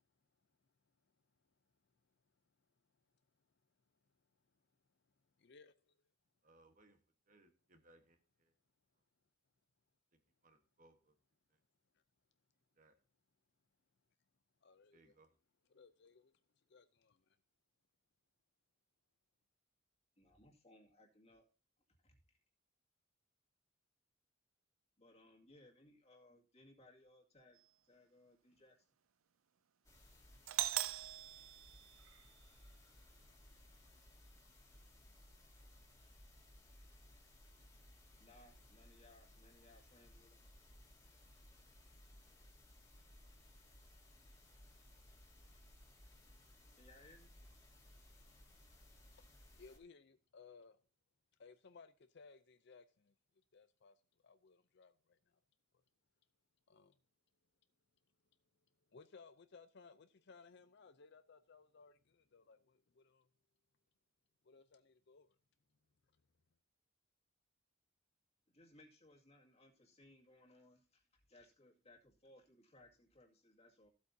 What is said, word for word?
You there? Uh, waiting for Jada to get back in here. I think he wanted to both of you things. That. Oh, there, there you go. go. What up, Jacob? What, what you got going, man? Nah, my phone acting up. But um, yeah. If any uh, did anybody uh tag tag uh D Jackson? Nah, none of y'all, none of y'all friends with him. Can y'all hear me? Yeah, we hear you. Uh, hey, if somebody could tag D Jackson, if, if that's possible, I would. I'm driving right now. But, um, what y'all, what y'all trying, what you trying to hammer out, Jade? I thought y'all was already good though. Like, what, what, um, what else I need to go over? Just make sure it's nothing unforeseen going on that's good that could fall through the cracks and crevices. That's all.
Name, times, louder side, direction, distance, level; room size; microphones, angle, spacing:
voice 1, 5.4-5.9 14.6-15.2 15.7-16.3 16.7-17.4 49.1-50.8 51.4-53.1 53.5-55.2 56.7-57.0 58.9-63.3 64.4-65.4, left 4 dB, 55° left, 0.5 m, -62 dB
voice 2, 6.4-7.0 7.3-8.5 10.1-11.1 11.5-11.6 12.8-13.0 14.9-15.3, right 2 dB, 40° right, 1.3 m, -68 dB
voice 3, 20.2-21.5 22.0-22.2 25.0-28.8 38.2-40.4 46.8-47.3 68.5-73.9, left 1 dB, 30° left, 2.2 m, -65 dB
sound 1, 29.8-49.8, left 1 dB, 15° left, 2.4 m, -62 dB
Doorbell, 30.5-32.5, right 14 dB, 80° right, 0.5 m, -41 dB
15.0 x 8.2 x 2.7 m
head